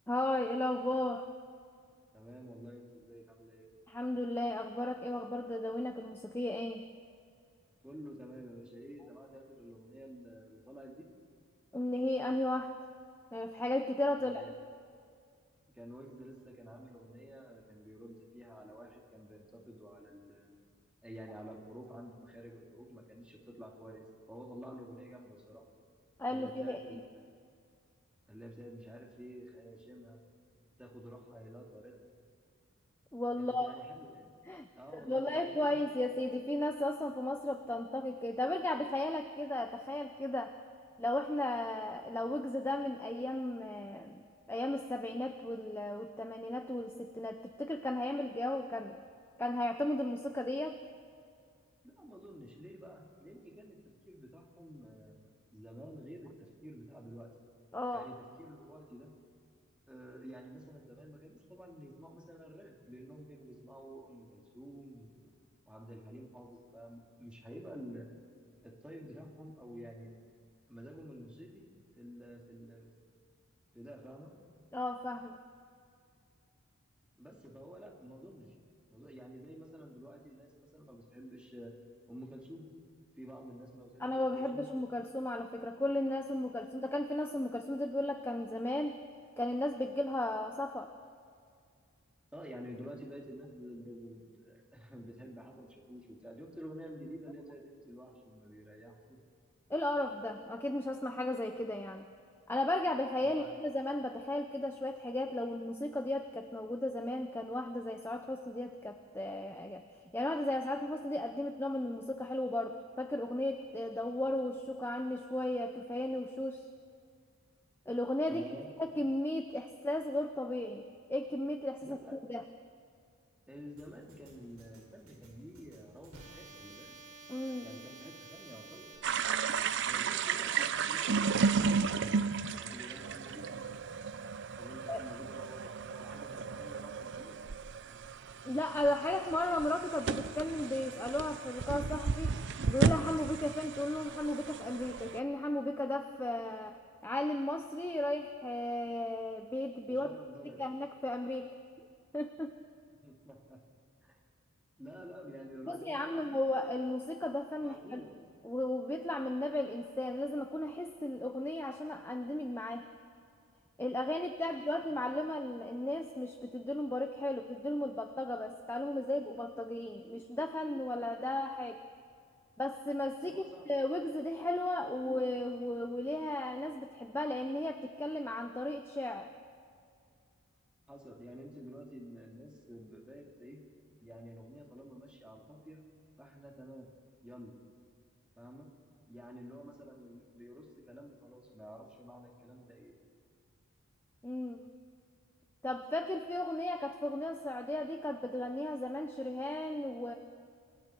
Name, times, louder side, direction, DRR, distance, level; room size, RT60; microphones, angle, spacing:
voice 1, 0.1-1.3 3.9-6.8 11.7-12.7 13.3-14.5 26.2-27.0 33.1-33.8 34.5-40.5 41.0-44.2 44.5-49.0 49.4-50.8 57.7-58.1 74.7-75.4 84.0-89.0 89.4-90.9 99.7-102.1 102.5-109.8 110.1-116.7 117.9-118.4 118.8-122.4 127.3-127.7 134.9-135.0 138.4-142.3 142.7-146.8 147.0-150.2 150.6-151.5 152.1-152.5 155.7-158.0 158.4-162.9 163.8-171.8 172.6-179.3 194.2-194.6 195.6-200.1, left 1 dB, 10° left, 6 dB, 0.7 m, -35 dB
voice 2, 2.1-3.7 7.8-11.1 14.4-14.5 15.7-20.5 21.0-25.6 26.3-27.2 28.3-30.2 30.8-32.2 33.4-34.3 34.7-35.8 51.8-53.8 54.0-57.3 57.9-59.1 59.9-65.3 65.7-68.1 68.6-70.1 70.7-71.7 72.0-72.9 73.7-74.3 77.2-78.5 78.9-81.7 82.1-82.7 83.2-84.6 92.3-99.2 103.2-103.5 118.3-118.7 121.8-122.2 123.5-127.0 127.6-128.9 129.8-132.2 132.5-133.8 134.5-137.4 149.9-150.6 153.0-153.6 154.0-154.2 154.8-156.4 157.6-158.1 164.4-164.5 164.9-165.0 173.3-173.7 180.9-183.6 184.0-185.8 186.2-186.9 187.2-187.6 188.4-188.7 189.1-193.0, equal, 5° right, -1 dB, 2.7 m, -50 dB
sound 1, 123.8-129.0, right 3 dB, 80° right, 6.2 m, -53 dB
Woman peeing, 129.0-145.2, right 5 dB, 55° right, 0.5 m, -34 dB
29.5 x 23.5 x 4.6 m, 2.2 s
head